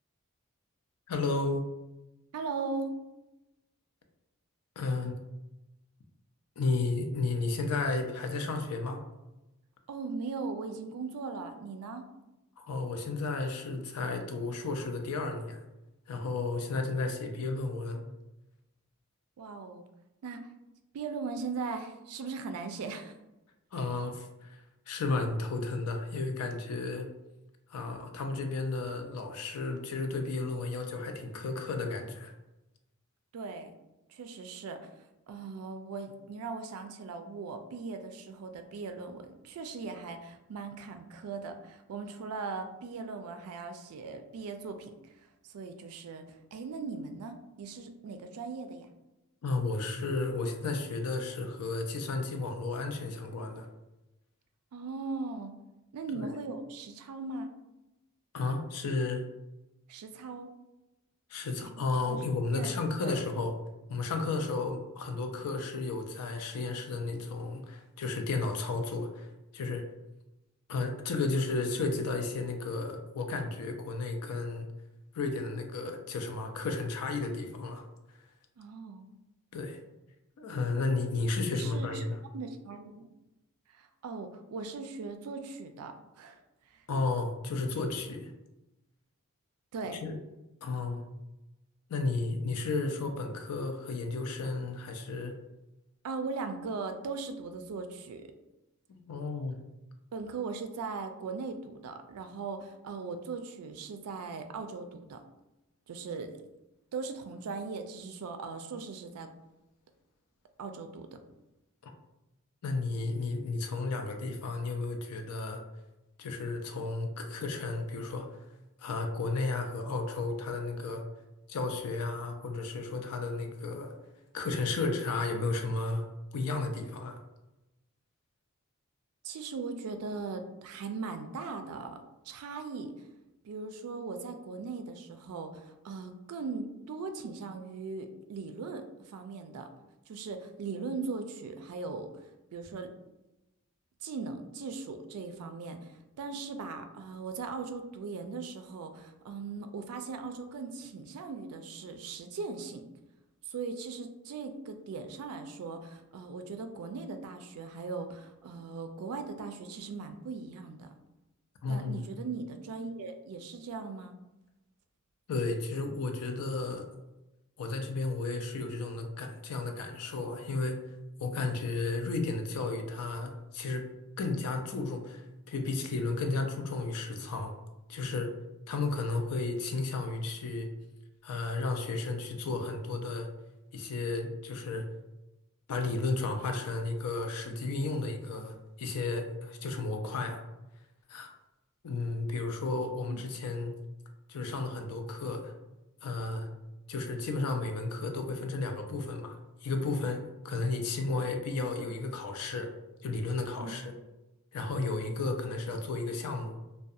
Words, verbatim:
Hello，Hello，嗯，你你你现在还在上学吗？哦，没有，我已经工作了。你呢？哦，我现在是在读硕士的第二年，然后现在正在写毕业论文。哇哦，那毕业论文现在是不是很难写？啊，是蛮头疼的，因为感觉啊，他们这边的老师其实对毕业论文要求还挺苛刻的感觉。对，确实是。呃，我你让我想起了我毕业的时候的毕业论文，确实也还蛮坎坷的。我们除了毕业论文，还要写毕业作品，所以就是，哎，那你们呢？你是哪个专业的呀？啊，我是我现在学的是和计算机网络安全相关的。哦，那你们会对。有实操吗？啊，是。实操实操哦，就是我们的上课的时对。候，我们上课的时候很多课是有在实验室的那种，就是电脑操作，就是呃，这个就是涉及到一些那个，我感觉国内跟瑞典的那个叫什么课程差异的地方了。哦，对。呃，那你你是学什么是专业的？什么样的差异呢？哦，我是学作曲的。哦，就是作曲。对，是。哦，那你你是说本科和研究生还是？啊，我两个都是读的作曲。哦。本科我是在国内读的，然后呃，我作曲是在澳洲读的，就是都是同专业，只是说呃，硕士是在澳洲读的。那你你你从两个地方，你有没有觉得，就是从课程，比如说啊、国内啊和澳洲，它的那个教学呀、或者是说它的那个课程设置啊，有没有什么不一样的地方啊？其实我觉得还蛮大的差异。比如说我在国内的时候，呃，更多倾向于理论方面的，就是理论作曲，还有比如说技能、技术这一方面。但是吧，呃，我在澳洲读研的时候，嗯，我发现澳洲更倾向于的是实践性。所以其实这个点上来说，呃，我觉得国内的大学还有呃国外的大学其实蛮不一样的。那你觉得嗯，你的专业也是这样吗？对，其实我觉得我在这边我也是有这种的感这样的感受啊，因为我感觉瑞典的教育它其实更加注重，比比起理论更加注重于实操，就是他们可能会倾向于去呃让学生去做很多的一些，就是把理论转化成一个实际运用的一个一些就是模块。嗯，比如说我们之前就是上的很多课，呃，就是基本上每门课都会分成两个部分嘛，一个部分可能你期末也必要有一个考试，就理论的考试，然后有一个可能是要做一个项目。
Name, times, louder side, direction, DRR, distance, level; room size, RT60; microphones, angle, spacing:
voice 1, 1.1-1.7 4.8-5.2 6.6-9.0 12.6-15.6 16.1-18.0 23.7-24.6 24.9-27.1 27.7-32.3 49.4-53.7 56.1-56.3 58.3-59.2 61.3-63.5 63.9-69.3 69.5-69.8 70.7-74.7 75.1-77.8 79.5-79.8 80.4-82.2 86.9-88.3 90.0-90.2 90.6-91.0 91.9-95.3 99.1-99.6 111.8-111.9 112.6-115.6 116.2-118.3 118.8-121.0 121.5-123.9 124.3-126.1 126.3-127.2 161.6-162.0 165.3-166.9 167.6-170.9 171.2-173.9 174.2-177.5 177.9-178.3 178.7-180.7 181.2-183.3 183.7-184.9 185.7-190.4 191.1-191.3 191.8-193.7 194.3-195.5 196.0-196.5 196.9-202.7 203.0-203.9 204.5-206.6, left 3 dB, 90° left, 5 dB, 0.4 m, -33 dB
voice 2, 2.3-3.0 9.9-12.1 19.4-19.8 20.2-20.4 20.9-23.1 33.3-33.7 34.1-34.9 35.3-44.9 45.5-46.3 46.5-48.9 54.7-55.5 55.9-57.5 59.9-60.5 62.1-62.2 62.5-63.2 78.6-79.1 81.6-82.0 82.3-83.1 83.7-86.4 86.7-86.8 89.7-90.0 96.0-98.3 100.1-105.2 105.9-106.3 106.9-109.3 110.6-111.2 129.2-132.0 132.3-132.9 133.4-139.7 140.1-142.1 142.5-142.9 144.0-152.8 153.5-160.9 161.7-164.1 193.0-193.3 203.6-203.7, right 4 dB, 85° right, 7 dB, 0.3 m, -39 dB
2.6 x 2.2 x 2.3 m, 0.96 s
head